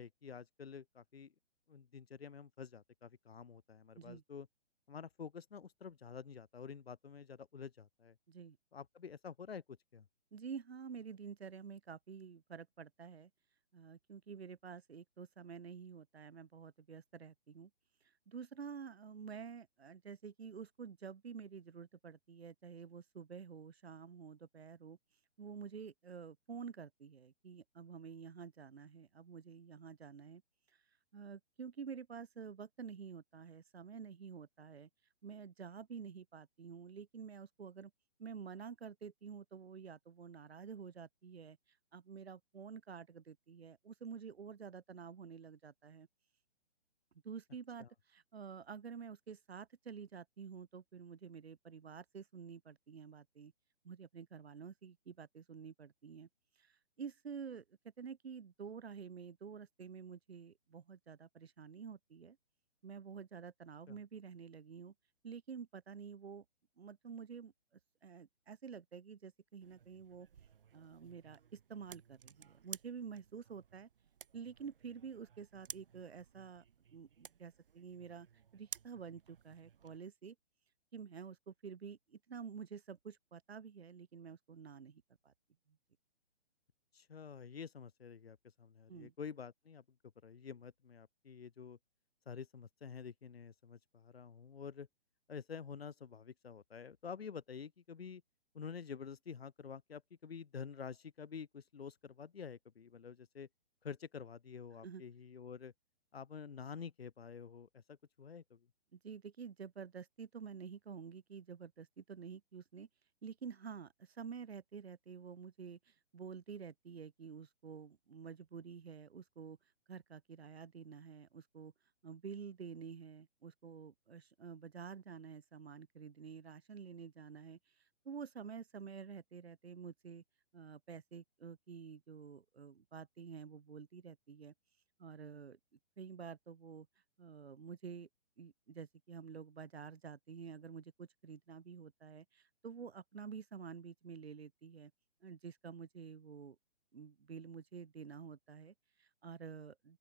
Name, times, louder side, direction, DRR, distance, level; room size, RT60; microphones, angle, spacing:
voice 1, 0.0-1.3 1.7-4.5 4.9-8.1 8.7-10.0 47.8-47.9 63.9-64.0 86.9-89.8 90.2-91.8 92.3-94.9 95.3-98.2 98.5-103.5 103.8-105.7 106.1-108.6, left 6 dB, 65° left, 2.3 m, -49 dB
voice 2, 10.3-13.3 13.7-17.7 18.0-25.0 25.4-30.4 30.7-30.8 31.1-34.9 35.2-37.9 38.2-41.6 41.9-46.1 47.2-53.5 53.8-56.3 56.6-57.6 58.0-62.4 62.8-64.9 65.2-66.4 66.8-67.5 68.0-70.3 70.7-73.9 74.3-76.6 76.9-78.3 78.5-80.3 80.9-85.3 88.9-89.1 104.8-105.0 108.9-112.9 113.2-119.6 119.9-121.7 122.0-130.2 130.5-134.5 135.0-135.6 136.0-136.9 137.2-138.1 138.4-144.9 145.2-146.6 146.9-150.0, right 6 dB, 70° right, 1.4 m, -49 dB
sound 1, 69.6-80.0, right 8 dB, 55° right, 5.3 m, -55 dB
open air
figure-of-eight pair, 135°, 32 cm